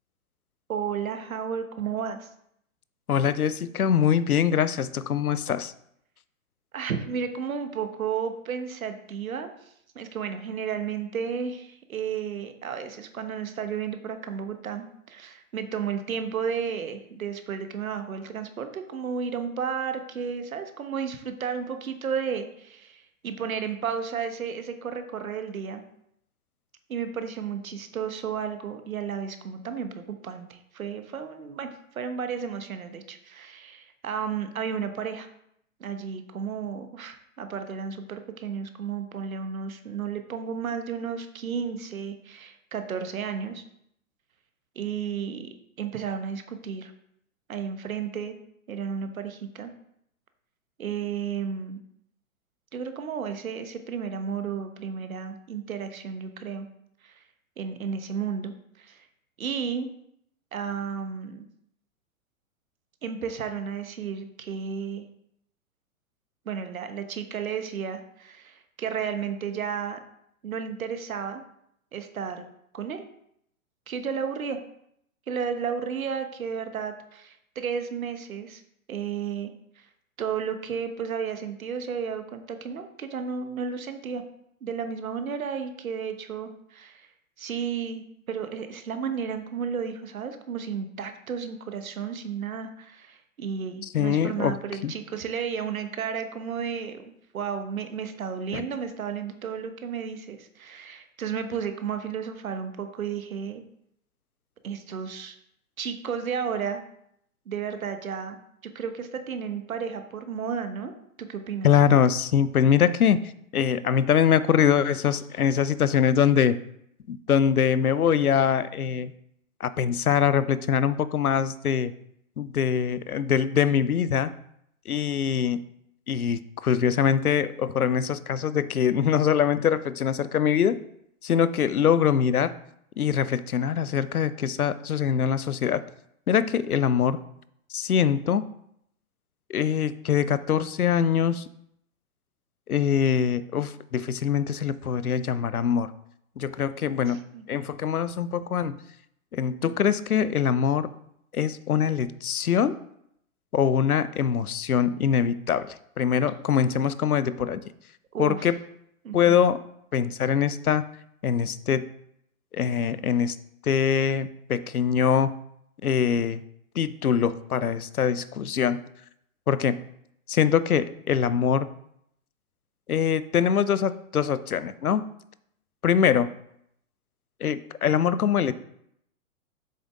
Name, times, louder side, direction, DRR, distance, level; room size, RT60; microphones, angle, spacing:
voice 1, 0.7-2.3 6.7-9.5 9.9-25.8 26.9-35.3 35.8-43.6 44.7-46.9 47.5-48.4 48.7-49.7 50.8-51.8 52.7-56.7 57.0-57.2 57.6-59.0 59.4-59.9 60.5-61.5 63.0-65.0 66.4-70.0 70.4-71.4 71.9-72.4 72.7-73.0 73.9-74.6 75.3-78.6 78.9-79.8 80.2-84.2 84.6-87.1 87.4-103.6 104.6-105.4 105.8-106.8 107.5-108.4 108.6-110.9 111.2-111.7 147.1-147.4 158.1-158.4 159.0-159.3, right 7 dB, 70° right, 8 dB, 1.2 m, -33 dB
voice 2, 3.1-5.7 93.8-94.6 94.8-94.9 98.5-98.6 111.6-116.6 117.1-119.1 119.6-121.9 122.4-124.3 124.9-125.6 126.1-130.8 131.2-132.5 133.0-135.8 136.3-137.2 137.7-138.4 139.5-141.5 142.7-145.9 146.4-147.2 147.5-148.8 149.3-150.9 151.3-152.8 153.5-157.6 158.2-158.6 159.1-159.6 159.9-160.8 161.2-161.8 162.5-163.4 163.6-165.3 165.8-166.4 166.7-168.8 169.5-169.8 170.3-171.7 172.9-175.0 175.8-176.3 177.4-178.5, left 8 dB, 85° left, 15 dB, 0.6 m, -23 dB
7.8 x 6.5 x 3.6 m, 0.73 s
hypercardioid pair, 120°, 43 cm